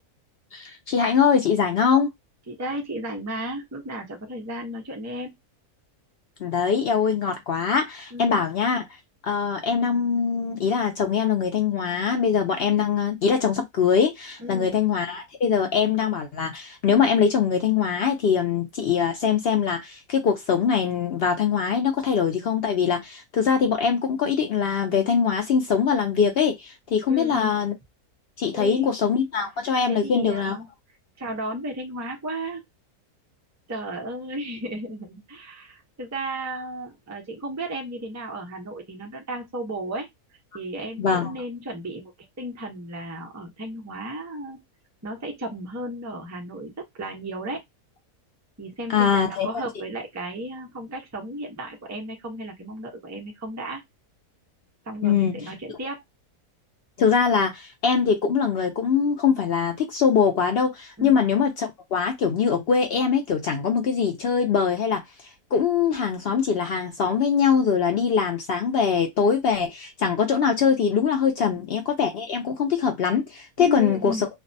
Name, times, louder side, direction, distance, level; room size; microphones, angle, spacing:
voice 1, 0.5-2.1 6.4-8.8 9.2-27.7 28.4-30.6 41.0-41.3 48.9-49.6 55.0-55.3 57.0-65.0 65.5-74.3, left 6 dB, 70° left, 0.5 m, -22 dB
voice 2, 2.5-5.3 8.1-8.4 14.4-14.8 27.1-27.6 28.5-28.9 29.9-30.7 31.2-32.6 33.7-40.1 40.5-42.1 42.4-44.6 45.0-47.6 48.6-53.8 54.9-56.0 61.0-61.1 71.4-71.6 73.6-74.3, right 1 dB, 25° right, 0.4 m, -34 dB
2.5 x 2.1 x 2.6 m
omnidirectional pair, 1.6 m